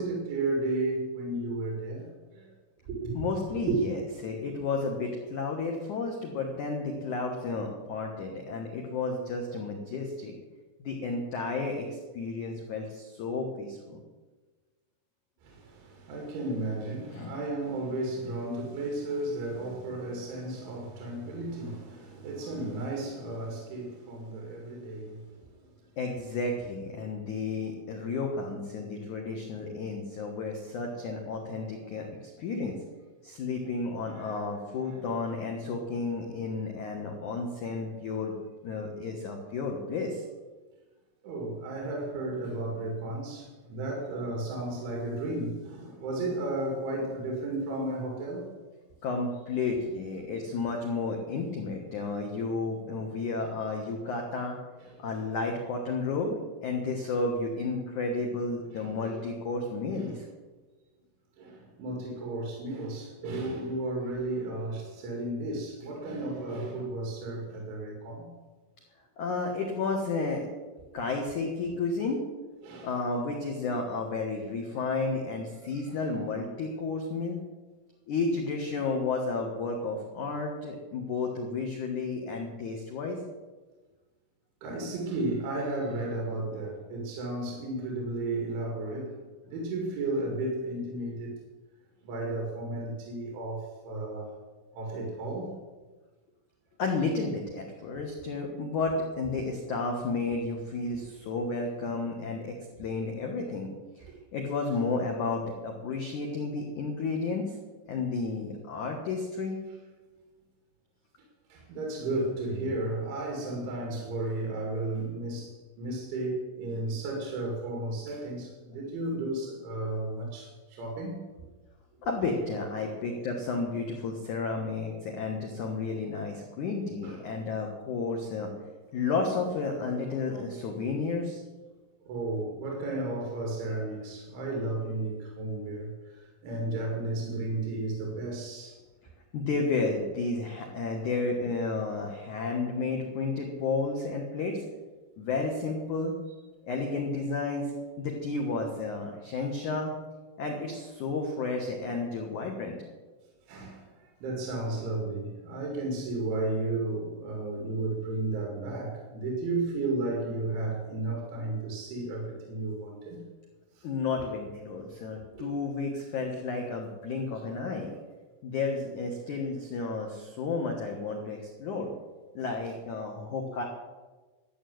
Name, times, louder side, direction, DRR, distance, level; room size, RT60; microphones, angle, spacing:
voice 1, 0.0-2.5 2.9-3.3 3.7-3.8 15.4-25.3 25.6-25.7 34.0-35.0 41.2-48.5 54.8-55.1 58.8-59.2 59.9-60.2 61.4-68.3 72.6-72.9 84.6-89.2 89.4-91.4 92.0-94.4 94.7-95.6 111.5-121.5 127.0-127.2 132.1-138.8 153.5-163.2 163.8-163.9 165.3-165.5, right 2 dB, 70° right, 0 dB, 4.6 m, -33 dB
voice 2, 3.1-10.3 10.8-14.0 17.1-17.3 26.0-32.1 32.4-32.8 33.2-38.3 38.6-40.2 49.0-54.6 55.0-60.3 69.2-70.5 70.9-72.2 72.8-77.4 78.1-83.2 96.8-107.6 107.9-109.6 122.0-128.5 128.9-131.4 139.3-144.6 145.2-146.1 146.6-147.7 148.0-149.9 150.4-152.8 163.8-167.9 168.4-171.9 172.3-173.6, left 3 dB, 70° left, 1 dB, 1.8 m, -32 dB
13.5 x 8.7 x 7.8 m, 1.3 s
omnidirectional pair, 5.8 m